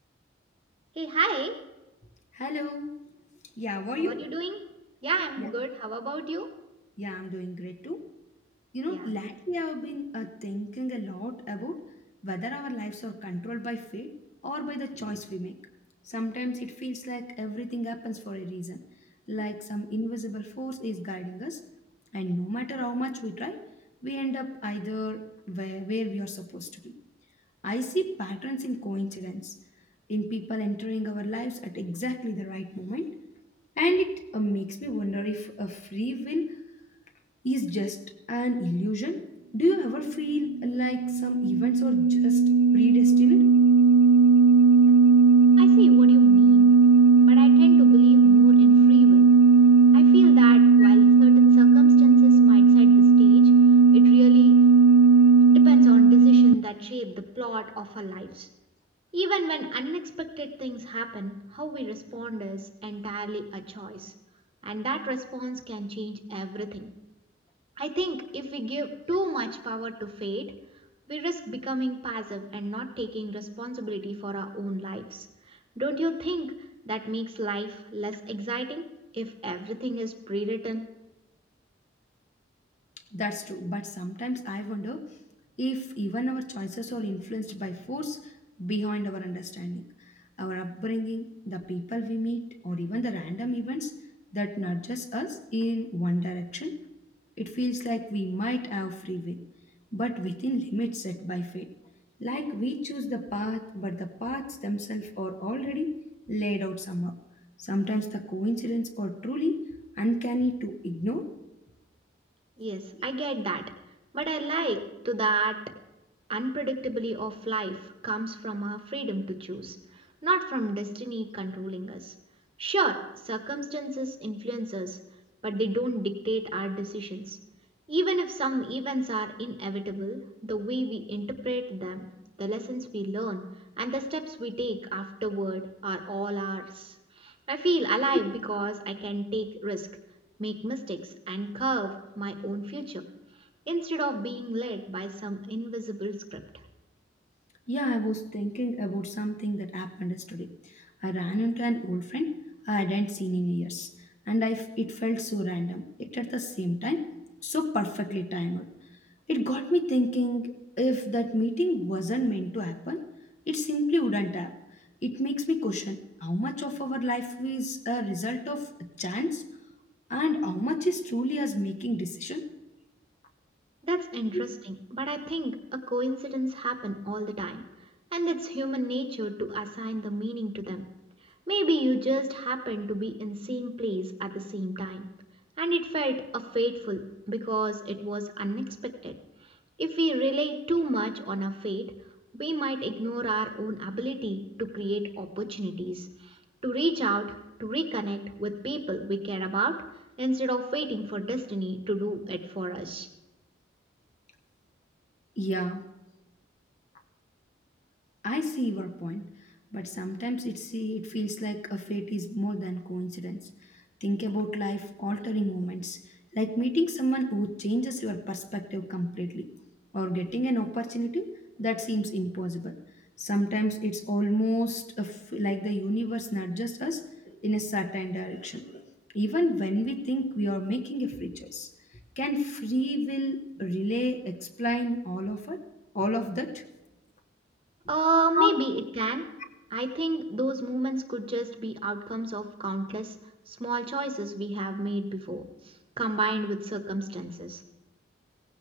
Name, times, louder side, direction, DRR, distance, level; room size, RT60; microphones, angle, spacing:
voice 1, 0.9-1.5 4.0-4.6 5.0-6.5 8.9-9.1 45.6-46.7 47.2-49.3 49.9-53.4 53.9-54.5 55.5-58.5 59.1-64.1 64.6-66.9 67.8-70.4 71.1-75.2 75.8-76.5 76.8-78.8 79.1-80.8 112.6-113.6 114.1-115.6 116.3-122.1 122.6-123.0 123.2-125.0 125.4-127.4 127.9-132.1 132.4-133.4 133.8-136.9 137.2-139.9 140.4-141.0 141.3-143.0 143.7-146.4 173.8-175.5 175.9-177.6 178.1-180.8 181.5-185.1 185.6-187.0 187.3-188.6 189.0-189.1 189.8-191.8 192.3-196.1 196.6-199.7 200.2-203.1 237.9-239.2 239.7-243.1 243.5-245.4 246.0-247.7, right 2 dB, 30° right, 8 dB, 1.4 m, -31 dB
voice 2, 2.3-2.9 3.6-4.2 5.4-5.5 7.0-8.0 8.7-11.8 12.2-14.1 14.4-15.5 16.1-18.8 19.3-21.6 22.1-23.6 24.0-26.9 27.6-29.5 30.1-33.1 33.8-36.5 37.4-38.0 38.3-39.2 39.5-42.4 42.7-43.5 50.8-50.9 83.1-85.1 85.6-88.2 88.6-89.8 90.4-93.9 94.3-96.7 97.4-99.4 99.9-101.7 102.2-105.9 106.3-107.1 107.6-109.6 110.0-111.3 147.7-152.4 152.6-153.9 154.3-157.1 157.4-158.7 159.3-163.0 163.5-164.5 165.0-169.4 170.1-172.5 174.3-174.5 205.4-205.8 208.2-209.3 209.7-213.5 214.0-216.0 216.3-219.5 219.9-221.3 221.6-222.7 223.2-228.8 229.1-231.7 232.2-235.6 235.9-236.6 238.3-238.6, equal, 40° left, 6 dB, 1.3 m, -30 dB
sound 1, 40.4-56.5, right 5 dB, 80° right, 0.4 m, -16 dB
17.5 x 16.0 x 3.4 m, 1.0 s
head